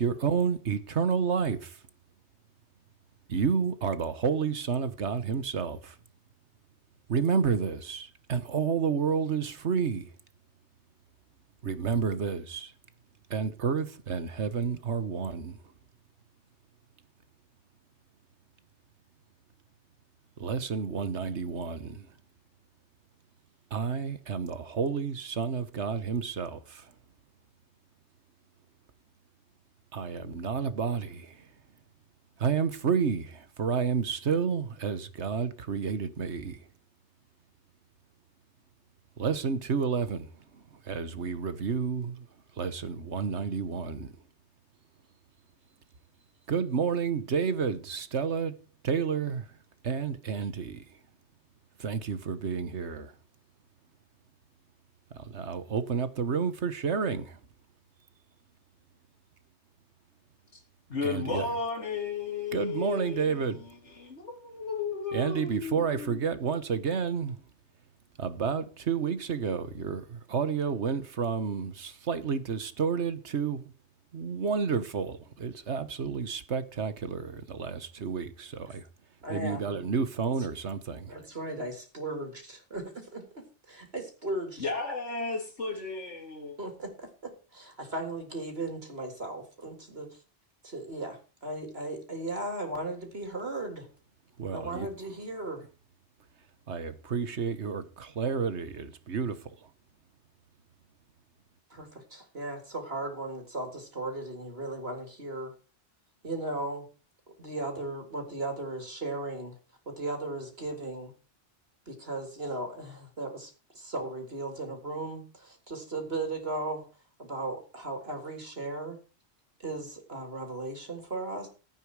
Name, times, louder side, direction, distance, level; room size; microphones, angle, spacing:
voice 1, 0.0-1.8 3.3-6.0 7.1-10.1 11.6-12.7 13.3-15.6 20.4-22.1 23.7-26.9 29.9-31.5 32.4-36.7 39.2-42.3 42.5-44.1 46.5-48.5 48.8-49.6 49.8-51.0 51.8-53.1 55.1-57.4 61.0-61.5 62.5-63.6 65.1-67.4 68.2-73.7 74.1-78.9 79.3-81.2 94.4-94.9 96.7-99.7, right 6 dB, 75° right, 1.5 m, -30 dB
voice 2, 60.9-66.2 84.6-86.6, left 4 dB, 85° left, 3.8 m, -34 dB
voice 3, 79.2-79.6 81.1-84.7 86.6-90.1 90.6-93.9 94.5-95.6 101.7-105.6 106.2-106.9 107.4-109.6 109.9-111.1 111.9-116.9 117.2-119.0 119.6-121.5, right 2 dB, 60° right, 3.7 m, -36 dB
15.0 x 9.1 x 4.8 m
omnidirectional pair, 1.2 m